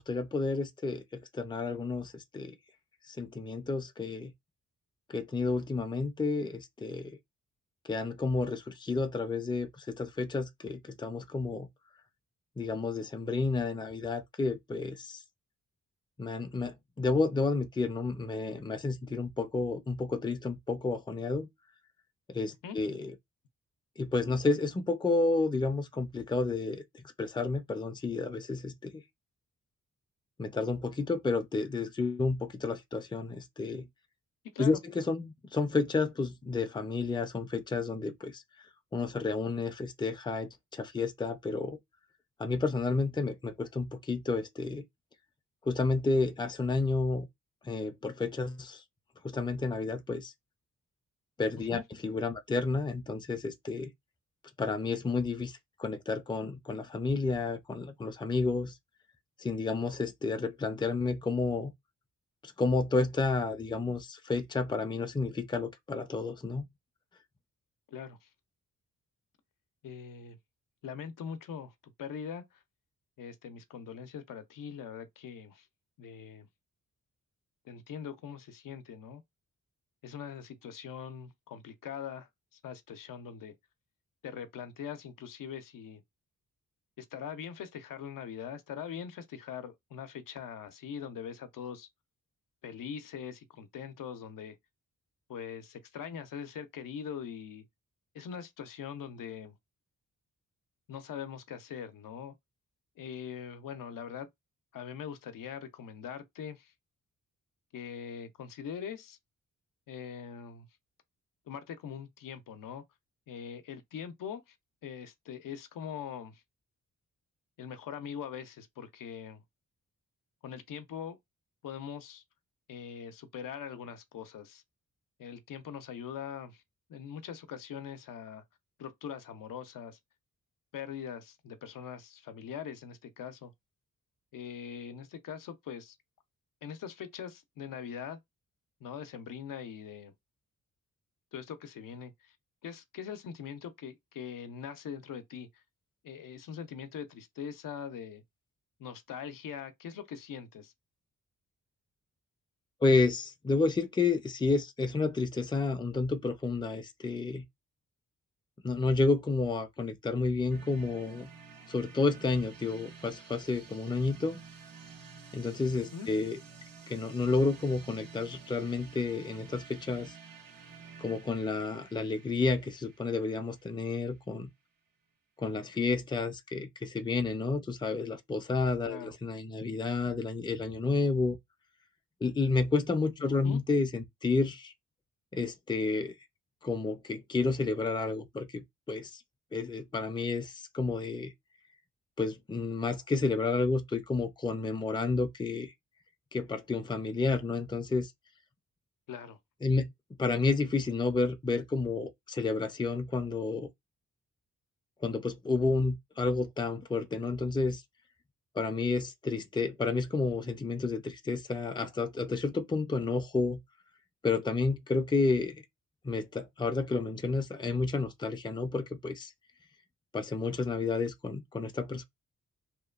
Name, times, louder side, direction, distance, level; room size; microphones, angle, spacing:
voice 1, 0.0-2.5 3.1-4.3 5.1-7.1 7.9-11.7 12.6-15.2 16.2-21.5 22.3-23.1 24.0-29.0 30.4-33.9 34.6-38.4 38.9-41.8 42.4-44.8 45.7-47.3 47.6-48.8 49.2-50.3 51.4-53.9 54.6-58.7 59.4-61.7 62.4-66.6 152.8-157.4 158.6-161.3 161.7-164.4 165.3-166.4 166.9-170.1 171.0-174.5 175.4-181.4 182.2-184.7 185.3-186.1 186.6-189.2 189.5-191.3 192.2-195.7 196.3-198.1 199.6-199.9 200.2-203.7 205.0-207.8 208.6-213.6 214.2-215.6 216.0-219.3 220.1-222.0, left 3 dB, 15° left, 0.4 m, -31 dB
voice 2, 67.9-68.3 69.8-70.4 70.8-72.6 73.2-75.7 76.0-76.5 77.7-79.2 80.0-83.5 84.2-86.0 87.0-91.9 92.6-94.6 95.3-97.7 98.1-99.6 100.9-102.3 103.0-104.3 104.7-106.7 107.7-109.2 109.9-110.7 111.5-112.8 113.3-114.6 114.8-116.4 117.6-119.4 120.4-121.2 121.6-122.2 122.7-124.6 125.2-126.6 126.9-128.4 128.8-130.0 130.7-133.5 134.3-136.0 136.6-138.2 138.8-140.1 141.3-142.4 142.6-145.6 146.0-148.2 148.8-150.7 165.8-166.1 178.8-179.1 183.2-183.6 199.1-199.4, left 8 dB, 80° left, 0.6 m, -42 dB
sound 1, 160.5-174.2, right 5 dB, 90° right, 1.0 m, -51 dB
2.9 x 2.2 x 2.3 m
cardioid pair, 100°, 32 cm